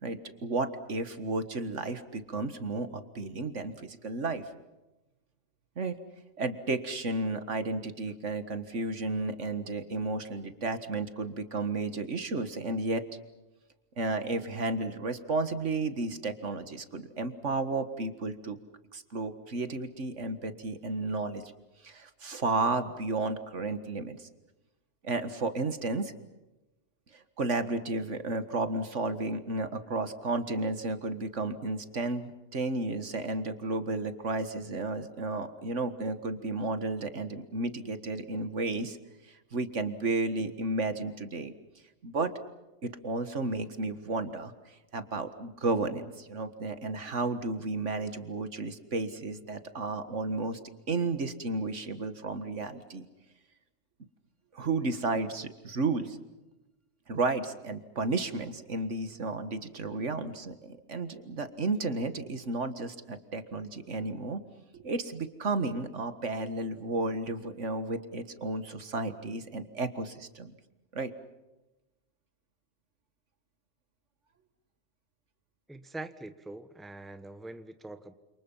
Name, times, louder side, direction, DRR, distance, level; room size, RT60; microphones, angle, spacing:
voice 1, 0.0-4.5 5.8-6.0 6.4-13.0 14.0-18.6 18.9-21.4 21.8-24.3 25.0-26.1 27.4-39.0 39.5-41.5 42.0-42.3 42.8-44.5 44.9-50.6 50.9-53.1 54.5-56.2 57.1-64.4 64.7-70.6 70.9-71.1, right 3 dB, 70° right, 10 dB, 2.0 m, -32 dB
voice 2, 75.7-78.1, right 2 dB, ahead, 10 dB, 1.2 m, -43 dB
29.0 x 27.5 x 5.6 m, 1.0 s
omnidirectional pair, 1.3 m